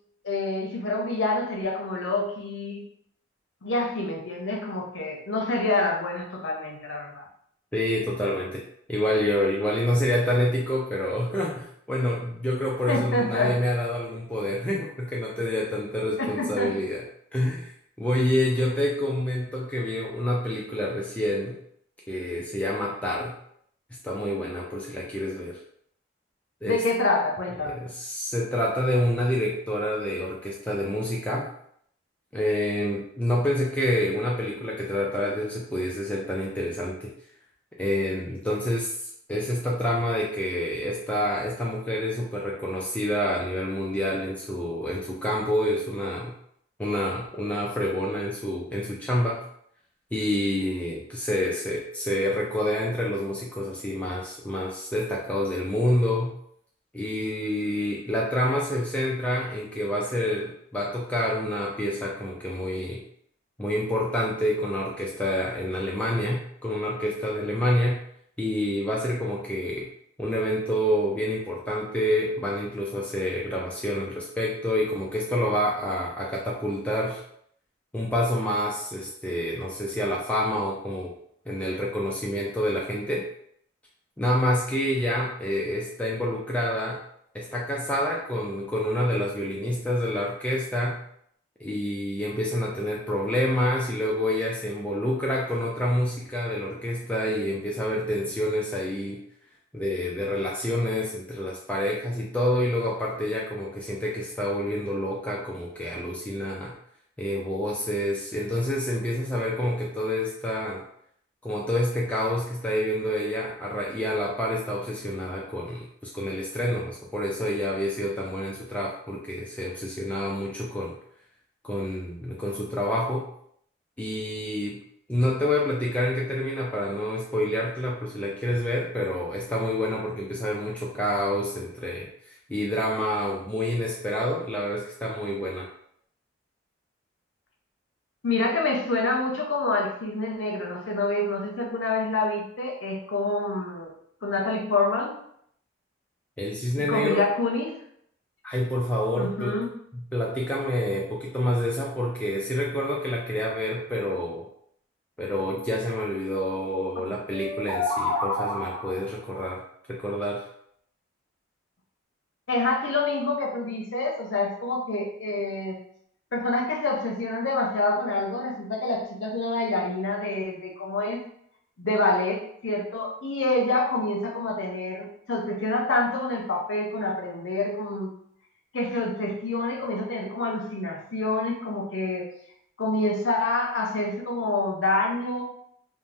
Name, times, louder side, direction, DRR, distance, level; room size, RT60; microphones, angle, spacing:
voice 1, 0.2-2.8 3.6-7.2 12.9-13.5 16.2-16.8 26.7-27.8 138.2-143.9 144.2-145.2 146.8-147.8 149.1-149.7 157.0-157.1 162.5-165.8 166.3-171.2 171.8-178.1 178.7-182.3 182.8-185.4, left 2 dB, 85° left, 1 dB, 0.6 m, -27 dB
voice 2, 7.7-8.6 8.9-17.0 17.3-17.7 18.0-21.6 22.1-23.4 24.0-25.6 26.6-26.8 27.6-31.5 32.3-37.1 37.8-39.0 39.3-46.3 46.8-49.4 50.1-56.3 56.9-63.0 63.6-68.0 68.4-69.9 70.2-77.2 77.9-81.1 81.5-83.2 84.2-87.0 87.3-91.0 91.6-99.2 99.7-106.7 107.2-110.8 111.4-121.0 121.6-123.3 124.0-124.8 125.1-135.7 146.4-147.3 148.4-149.6 149.9-154.5 155.2-159.6 159.9-160.4, left 1 dB, 5° left, -4 dB, 0.3 m, -28 dB
sound 1, 157.3-159.1, left 2 dB, 60° right, 0.8 m, -28 dB
2.6 x 2.1 x 3.3 m, 0.68 s
head